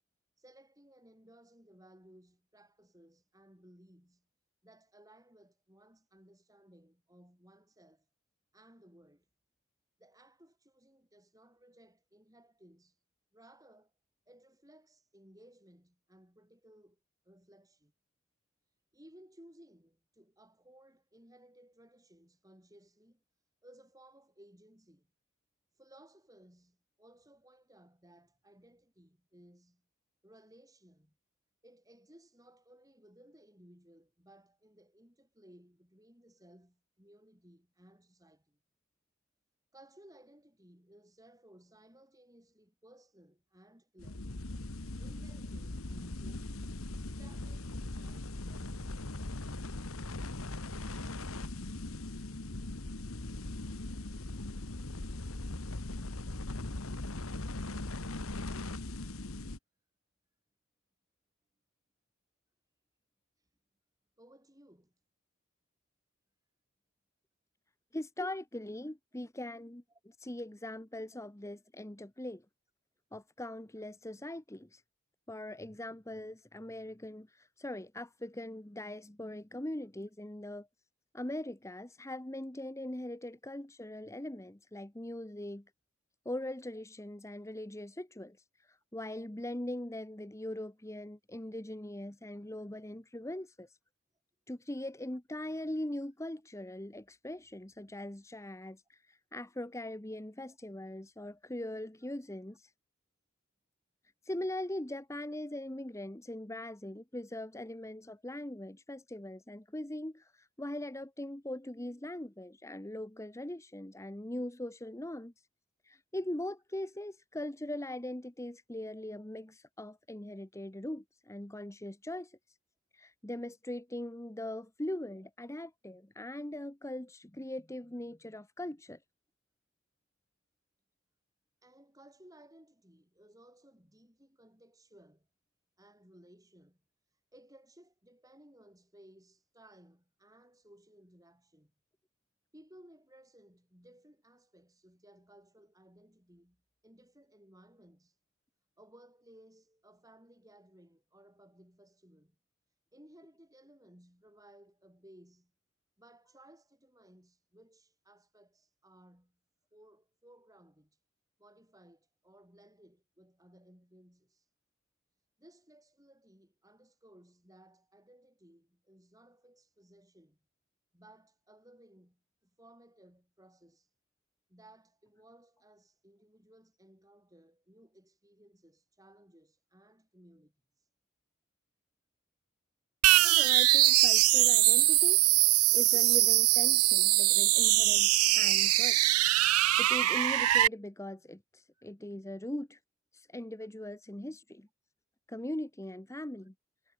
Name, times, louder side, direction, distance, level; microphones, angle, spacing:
voice 1, 0.4-4.2 4.6-8.1 8.5-9.3 10.0-13.0 13.3-13.9 14.3-17.0 17.2-17.9 18.9-23.2 23.6-25.1 25.7-29.8 30.2-31.1 31.6-38.6 39.7-44.4 45.0-46.6 47.1-49.0 63.4-63.5 64.2-64.9 68.8-68.9 69.9-70.0 70.8-70.9 91.3-91.4 100.4-100.6 131.6-135.3 135.8-136.8 137.1-141.7 142.5-148.2 148.8-152.4 152.9-155.5 156.0-159.3 159.7-161.0 161.4-164.5 165.4-170.4 170.9-173.9 174.5-180.9 185.5-185.8 191.7-191.8, right 1 dB, 15° right, 7.8 m, -60 dB
sound 1, 44.0-59.6, left 2 dB, 70° left, 1.7 m, -40 dB
voice 2, 67.9-69.8 70.2-72.4 73.1-74.8 75.3-80.7 81.1-85.6 86.2-93.8 94.5-102.7 104.2-115.3 115.8-122.4 122.9-129.0 183.2-185.2 185.7-189.0 189.4-192.8 193.1-194.7 195.3-196.5, left 1 dB, 15° left, 1.0 m, -41 dB
sound 2, 183.0-190.7, right 17 dB, 85° right, 0.6 m, -23 dB
head